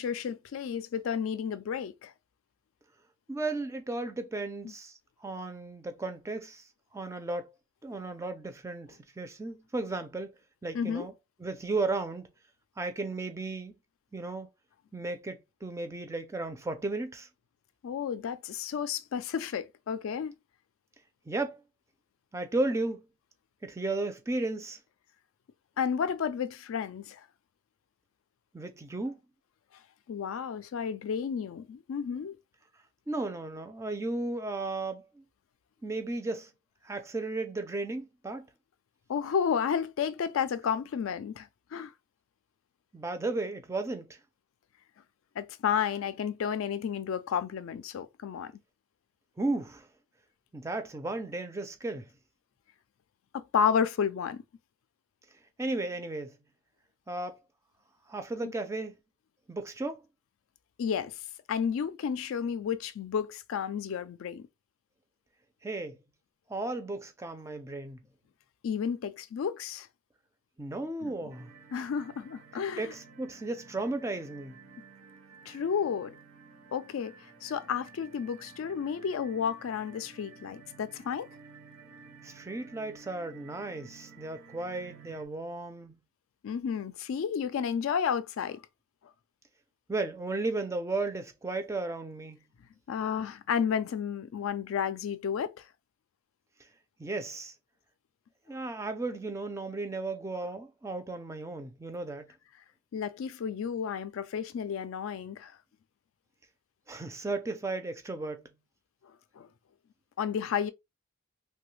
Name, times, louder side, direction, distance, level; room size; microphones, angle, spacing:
voice 1, 0.0-2.1 4.6-4.7 10.7-11.1 17.8-20.3 25.8-27.2 30.1-32.4 39.1-41.9 45.4-48.5 53.3-54.4 58.4-58.5 60.8-61.1 61.5-64.4 68.6-69.9 71.0-71.1 71.7-72.9 75.5-76.1 76.7-77.1 77.4-81.3 86.4-88.6 92.9-95.6 102.9-105.5 109.4-109.5 110.2-110.7, left 7 dB, 75° left, 0.3 m, -32 dB
voice 2, 3.3-7.5 7.8-10.3 10.6-11.1 11.4-12.3 12.8-13.7 14.1-14.5 14.9-17.3 21.3-21.6 22.3-23.0 23.6-24.8 28.5-29.2 33.1-35.2 35.8-36.5 36.8-38.5 42.9-44.2 49.4-49.9 50.5-52.1 55.6-56.4 57.1-57.4 58.1-59.0 59.5-60.1 65.6-66.0 66.5-68.0 70.6-71.5 72.8-74.5 82.2-85.9 89.9-92.4 97.0-97.5 98.5-102.3 106.9-108.4, right 2 dB, 15° right, 0.3 m, -34 dB
sound 1, 71.3-85.2, right 4 dB, 75° right, 0.6 m, -53 dB
3.0 x 2.2 x 3.1 m
head